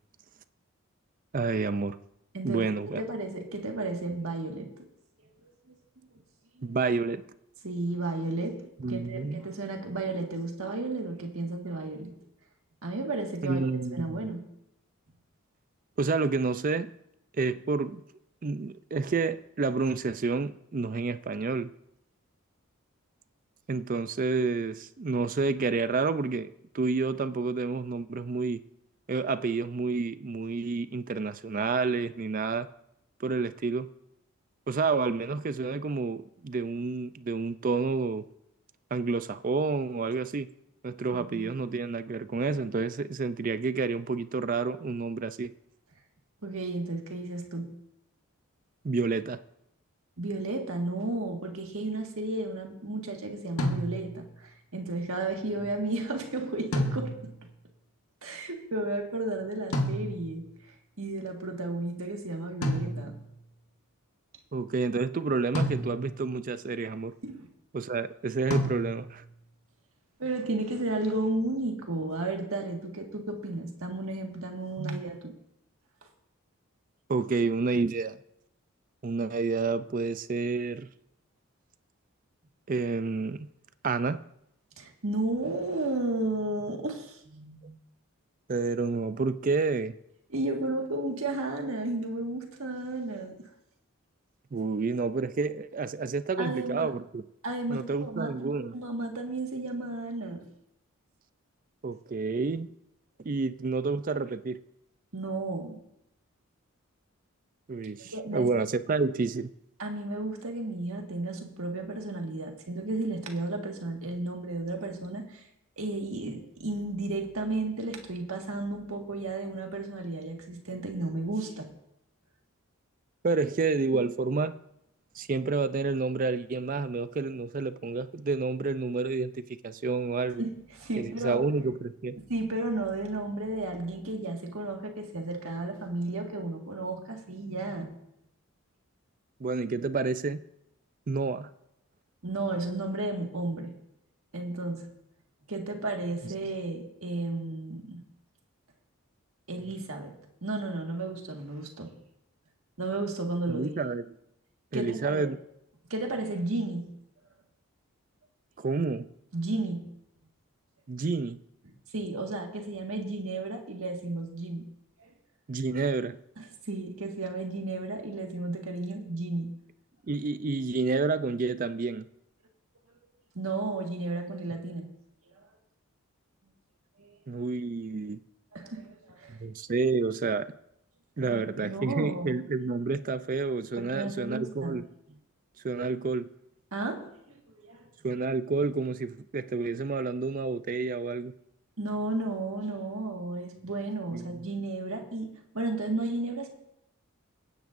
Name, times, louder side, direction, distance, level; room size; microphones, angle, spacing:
voice 1, 1.3-2.0 2.4-3.0 6.6-7.2 8.8-9.4 13.4-14.2 16.0-16.9 17.4-18.0 18.4-21.7 23.7-26.5 26.7-28.6 29.1-32.7 33.2-33.9 34.7-38.2 38.9-40.5 40.8-45.5 48.8-49.4 64.5-67.1 67.7-69.2 74.8-75.0 77.1-78.2 79.0-80.9 82.7-83.5 83.8-84.2 88.5-89.9 94.5-97.2 97.7-98.7 101.8-102.7 103.2-104.6 107.7-109.5 123.2-124.6 125.1-130.4 131.0-132.2 139.4-140.4 141.1-141.5 153.5-154.2 154.7-155.4 158.6-159.1 160.9-161.4 165.5-166.2 170.1-172.1 177.3-178.2 179.3-180.5 181.2-184.8 185.6-186.3 188.0-191.3 194.1-194.4, right 4 dB, 35° right, 0.4 m, -29 dB
voice 2, 2.3-4.9 5.2-5.8 6.6-6.8 7.6-12.1 12.8-14.5 41.1-41.4 46.4-47.7 50.2-57.3 58.2-63.2 67.2-67.5 70.2-75.3 84.8-87.8 90.3-93.4 96.4-96.9 97.4-100.5 105.1-105.8 108.1-108.5 109.8-115.5 115.8-121.7 130.4-131.4 132.3-137.9 142.2-143.7 144.3-145.0 145.5-148.0 149.5-151.9 152.8-153.7 154.7-155.3 155.9-156.9 159.3-159.9 161.9-164.7 165.0-165.1 166.4-169.5 173.4-174.9 175.3-175.4 177.0-177.2 178.5-179.4 181.2-182.3 183.8-184.8 186.7-187.9 191.8-196.5, right 2 dB, 75° right, 1.7 m, -33 dB
sound 1, 53.6-54.3 56.7-57.5 59.7-60.5 62.6-63.4 65.5-66.3 68.5-69.3, equal, 75° left, 1.7 m, -31 dB
23.0 x 9.4 x 2.6 m
head